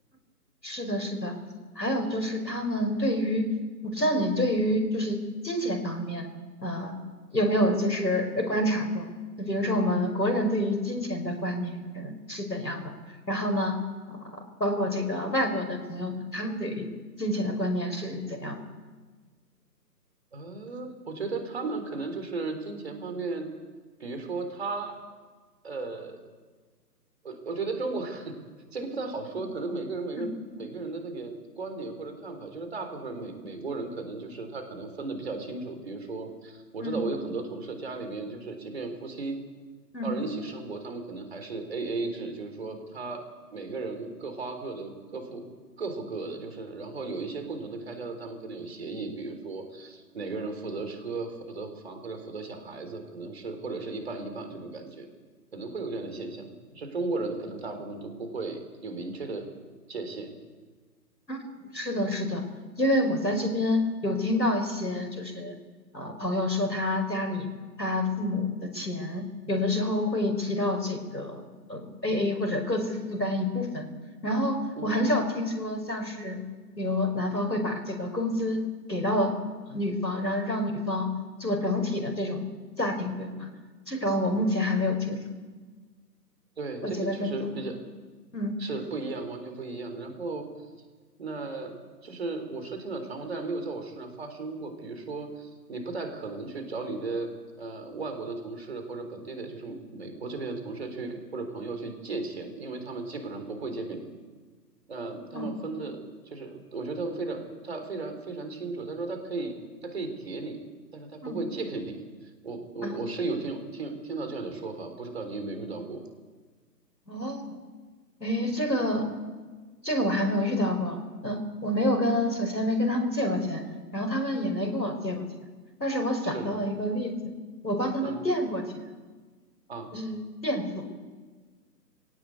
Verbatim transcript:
是的，是的。还有就是他们对于我不知道你对于就是金钱方面，呃，有没有就是呃观察过？就比如说我们国人对于金钱的观念，呃，是怎样的？然后呢，呃，包括这个外国的朋友们，他们对于金钱的观念是怎样的？呃，我觉得他们可能就是金钱方面，比如说他，呃，我我觉得中国这个不太好说，可能每个人每个人嗯每个人的那个观点或者看法，就是大部分美美国人可能就是他可能分得比较清楚。比如说，我知道我有嗯很多同事家里面就是即便夫妻二人一起嗯生活，他们可能还是 A A 制，就是说他每个人各花各的，各付各付各的，就是然后有一些共同的开销呢，他们可能有协议，比如说哪个人负责车、负责房或者负责小孩子，可能是或者是一半一半这种感觉，可能会有这样的现象。是中国人可能大部分都不会有明确的界限。嗯，是的，是的。因为我在这边有听到一些就是呃朋友说他家里他父母的钱有的时候会提到这个呃 A A 或者各自负担一部分，然后我很少听说像是比如男方会把这个工资给到呃女方，然后让女方做整体的这种家庭规划，至少我目前还没有听说，对，我觉这个确得跟中国，实比较嗯是不一样，完全不一样。然后，那就是我是听到传闻，但是没有在我身上发生过。比如说，你不太可能去找你的呃外国的同事或者本地的，就是美国这边的同事去或者朋友去借钱，因为他们基本上不会借给你。嗯，他们分的就是，我觉得非常，他非常非常清楚。他说他可以，他可以给你，但是他不会嗯借给你。我我我啊是有听听听到这样的说法，不知道你有没有遇到过？哦。诶，这个这个我还没有遇到过。嗯，我没有跟首先没跟他们借过钱，然后他们也没跟我借过钱。但是我想到是，了一个例子，我帮他们嗯，垫过钱，就啊。是垫付。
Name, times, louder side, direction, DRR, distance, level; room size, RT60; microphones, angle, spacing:
voice 1, 0.6-1.3 1.8-3.5 3.8-5.2 5.4-6.3 6.6-6.9 7.3-9.1 9.4-12.9 13.3-13.8 14.1-14.2 14.6-16.9 17.2-18.6 30.2-30.3 36.8-37.0 39.9-40.1 61.3-61.5 61.7-62.4 62.8-65.6 65.9-67.5 67.8-71.4 71.7-73.9 74.2-76.4 76.8-78.6 78.9-79.3 79.7-81.1 81.4-82.4 82.8-83.5 83.9-85.2 86.8-87.5 88.3-88.5 105.3-105.5 111.2-111.4 112.8-113.0 117.1-117.6 118.2-119.1 119.8-123.6 123.9-125.3 125.8-127.2 127.6-128.6 129.9-130.8, left 1 dB, 80° left, 4 dB, 5.4 m, -28 dB
voice 2, 20.3-23.5 24.0-25.0 25.6-26.2 27.2-28.4 28.7-39.4 40.0-43.2 43.5-45.5 45.8-55.1 55.5-59.5 59.9-60.3 74.8-75.0 86.6-87.8 88.6-90.5 91.2-91.8 92.0-97.3 97.6-104.1 104.9-109.5 109.8-110.6 110.9-112.0 112.4-116.0 126.2-126.5 128.0-128.2 129.7-129.9, right 3 dB, 40° right, 7 dB, 3.8 m, -35 dB
21.5 x 17.5 x 8.4 m, 1.4 s
figure-of-eight pair, 145°, 50 cm